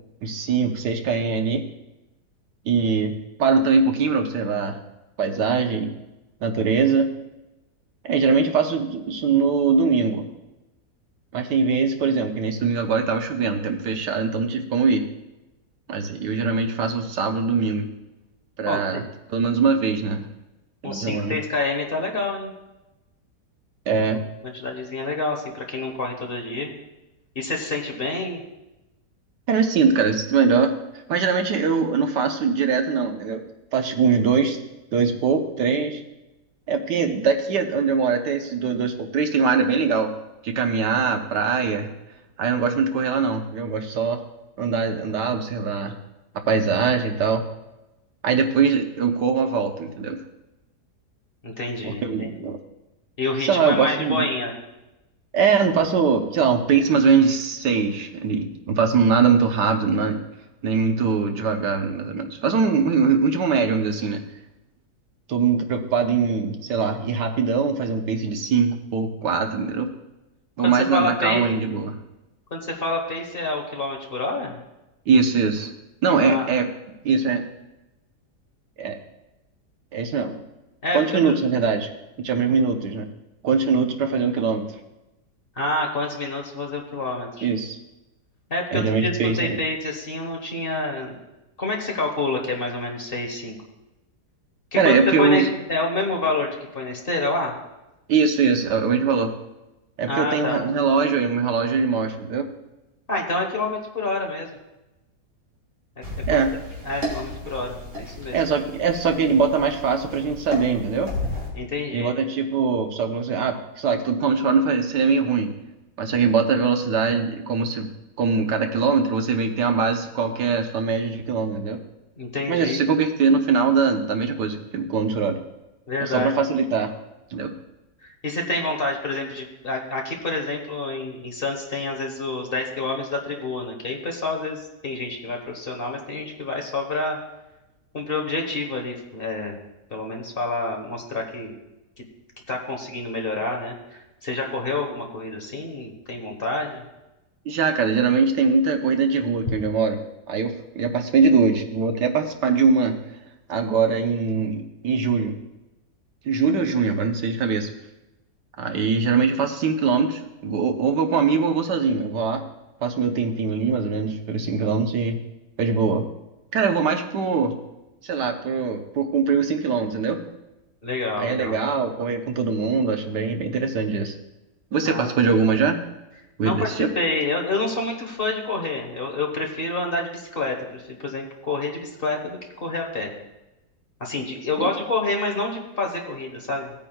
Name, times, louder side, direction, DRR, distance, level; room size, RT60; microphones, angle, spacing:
voice 1, 0.2-1.6 2.6-3.1 3.4-4.8 5.2-5.9 6.4-7.1 8.0-10.3 11.3-15.0 15.9-17.9 18.6-19.0 19.3-20.3 20.8-21.4 23.9-24.2 29.5-30.7 31.1-33.4 33.7-34.6 34.9-36.0 36.7-40.1 40.4-41.9 42.4-44.2 44.6-45.9 46.5-47.4 48.2-50.2 51.8-52.6 53.4-54.3 55.3-60.2 60.6-64.2 65.3-69.9 70.6-72.0 75.1-75.7 76.0-76.7 77.0-77.4 78.8-79.0 79.9-80.4 80.9-81.9 82.2-83.1 83.4-84.7 87.4-87.8 88.7-89.6 94.8-95.5 98.1-99.3 100.0-102.5 106.3-106.5 108.3-111.1 111.9-115.5 116.0-117.9 118.2-121.8 122.5-125.4 126.0-126.9 127.3-127.5 147.4-150.0 150.3-153.0 153.5-155.4 156.3-157.7 158.6-162.4 162.8-165.2 165.6-166.0 166.5-167.5 168.0-170.2 171.2-174.1 174.7-175.8 176.4-176.9 184.6-184.7, right 5 dB, 85° right, 5 dB, 1.5 m, -22 dB
voice 2, 18.7-19.0 20.8-22.5 24.0-24.2 24.4-26.7 27.3-28.4 51.4-52.6 53.2-54.5 70.6-71.4 72.5-74.5 76.2-76.5 80.8-81.0 81.2-81.4 85.5-87.5 88.5-91.2 91.6-93.6 94.7-95.4 95.7-97.6 100.1-100.6 103.1-104.6 106.0-106.1 106.3-106.4 106.8-108.4 111.5-112.1 122.2-122.8 125.9-126.3 128.2-137.2 137.9-139.6 139.9-141.5 142.0-142.1 142.5-146.8 170.8-171.6 174.8-175.1 176.4-176.7 176.9-183.1 184.0-186.7, left 2 dB, 35° left, 2 dB, 1.4 m, -28 dB
sound 1, 106.0-111.5, left 1 dB, 45° right, 3.4 m, -33 dB
17.5 x 8.9 x 2.3 m, 0.99 s
omnidirectional pair, 1.8 m